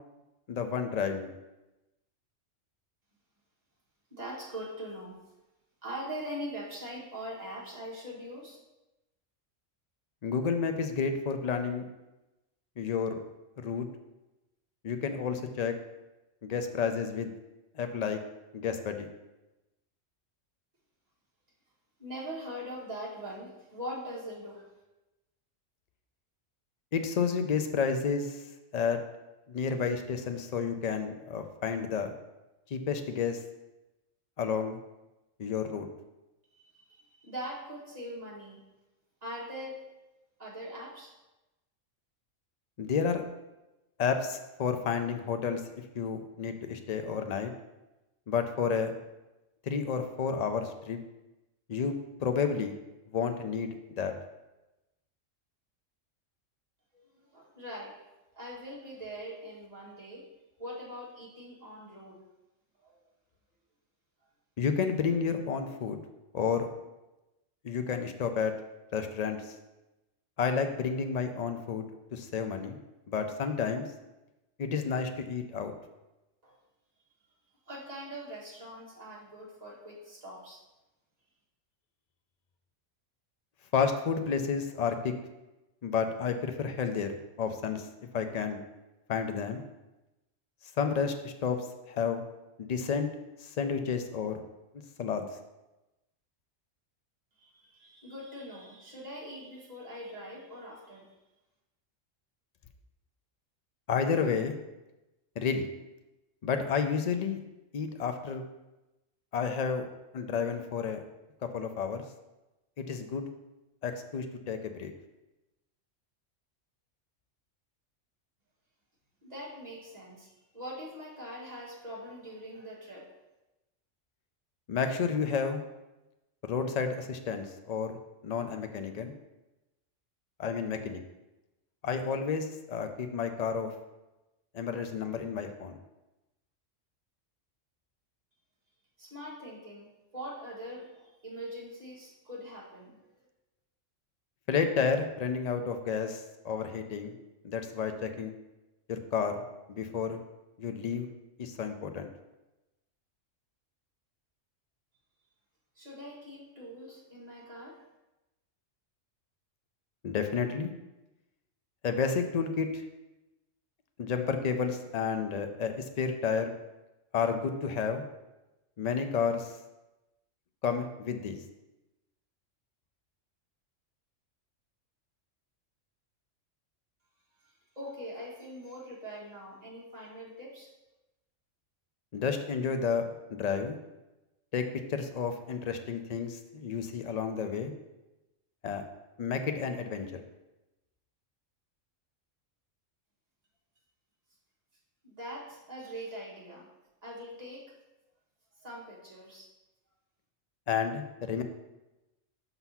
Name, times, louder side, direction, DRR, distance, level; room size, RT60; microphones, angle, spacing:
voice 1, 0.5-1.3 10.2-11.8 12.8-13.2 13.6-13.9 14.8-15.7 16.4-17.3 17.7-18.2 18.5-19.1 26.9-28.4 28.7-29.0 29.5-32.1 32.7-33.4 34.4-34.8 35.4-35.9 42.8-43.2 44.0-45.6 45.9-47.5 48.3-48.9 49.6-51.0 51.7-51.9 52.2-52.7 53.1-54.1 64.6-66.0 66.3-66.7 67.6-68.5 68.9-69.4 70.4-71.9 72.1-72.8 73.1-73.9 74.6-75.7 83.7-85.1 85.8-87.9 88.1-88.6 89.1-89.6 90.8-91.6 91.9-92.2 92.6-93.1 93.4-94.4 95.0-95.3 103.9-104.6 105.4-105.7 106.4-107.4 107.7-108.4 109.3-109.9 110.1-111.0 111.4-112.0 112.8-113.3 113.8-114.9 124.7-125.6 126.4-128.0 128.2-129.1 130.4-131.0 131.8-133.7 134.5-135.8 144.5-147.1 147.4-148.3 148.9-149.4 149.7-150.2 150.6-151.1 151.4-152.1 160.0-160.7 161.8-162.8 164.0-166.5 167.1-168.0 168.8-169.5 170.6-171.4 182.1-183.8 184.5-187.7 188.6-188.9 189.2-190.2 200.7-201.4, left 6 dB, 50° left, 6 dB, 0.5 m, -31 dB
voice 2, 4.1-5.2 5.8-8.6 22.0-24.7 36.5-38.6 39.2-39.8 40.4-41.1 56.9-57.9 58.3-60.2 60.6-62.2 62.8-63.0 76.4-76.6 77.7-80.6 97.4-101.1 119.2-123.1 139.0-143.2 155.7-157.7 177.4-180.7 195.0-196.7 197.0-197.6 198.6-199.5, equal, 30° right, -5 dB, 1.7 m, -42 dB
5.8 x 4.0 x 5.6 m, 1.0 s
omnidirectional pair, 1.3 m